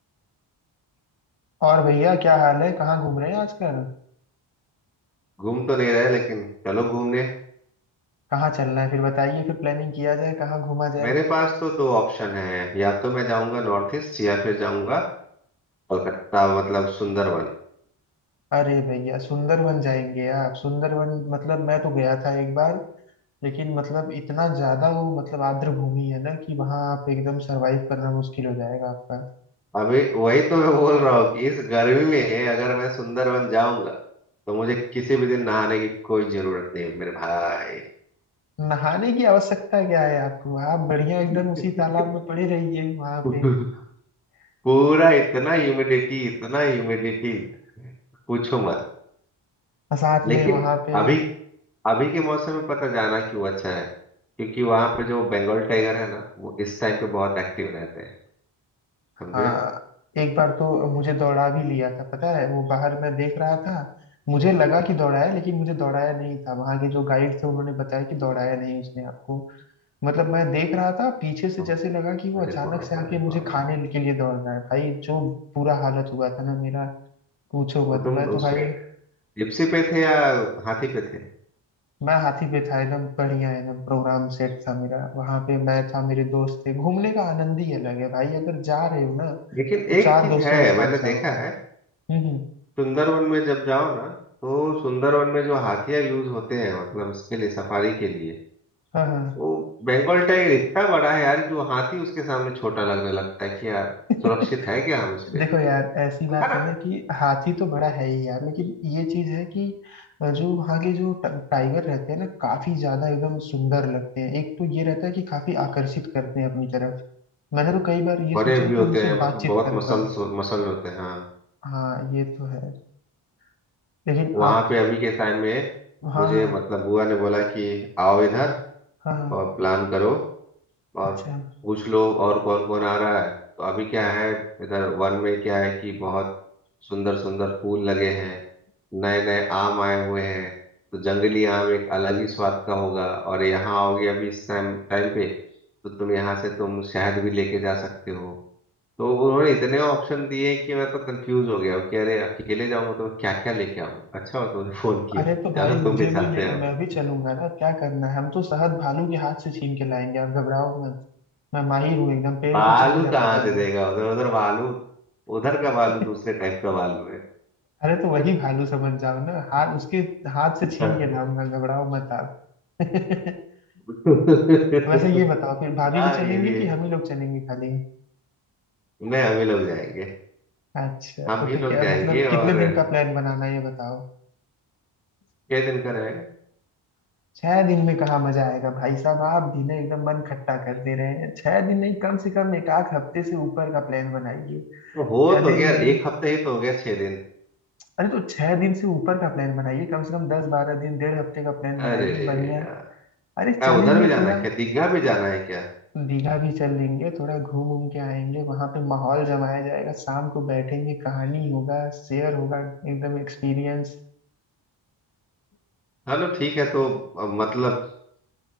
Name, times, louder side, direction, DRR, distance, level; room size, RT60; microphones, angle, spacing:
voice 1, 1.6-3.9 8.3-11.1 18.5-22.9 23.4-29.3 38.6-43.5 49.9-51.2 59.3-59.8 60.2-61.9 62.2-63.9 64.3-69.4 70.0-76.9 77.5-78.7 82.0-89.4 90.0-91.3 92.1-92.4 98.9-99.3 104.1-104.3 105.3-116.9 117.5-120.1 121.6-122.7 124.1-124.6 126.0-126.6 129.0-129.4 131.3-131.4 155.2-160.9 161.5-163.6 167.8-172.3 172.8-173.4 174.9-177.8 180.7-181.3 181.5-184.0 187.4-195.0 195.3-196.0 198.0-202.7 203.4-204.5 205.9-213.9, left 6 dB, 55° left, 8 dB, 1.9 m, -23 dB
voice 2, 5.4-7.3 11.0-15.0 15.9-17.5 29.7-34.0 34.5-37.8 41.3-41.4 43.2-43.7 44.6-47.5 48.3-48.8 50.2-50.6 50.9-51.2 51.8-53.9 54.4-58.1 59.2-59.5 72.6-73.1 78.0-78.7 79.4-81.2 89.5-91.5 92.8-94.2 94.4-98.3 99.4-103.9 104.2-104.4 104.7-105.4 106.4-106.6 118.3-121.2 124.3-125.6 126.1-128.5 129.3-130.2 130.9-131.2 131.6-133.3 133.6-136.3 136.9-138.4 138.9-140.5 140.9-145.3 145.8-148.3 149.0-154.0 154.3-155.2 155.6-156.6 162.5-164.8 165.3-167.2 170.8-171.0 174.0-174.8 175.9-176.7 179.0-180.1 181.3-182.7 185.5-186.3 194.9-197.2 201.8-202.8 203.6-205.6 216.1-217.8, equal, 5° left, -1 dB, 3.5 m, -22 dB
15.0 x 11.0 x 2.2 m, 0.62 s
cardioid pair, 55°, 50 cm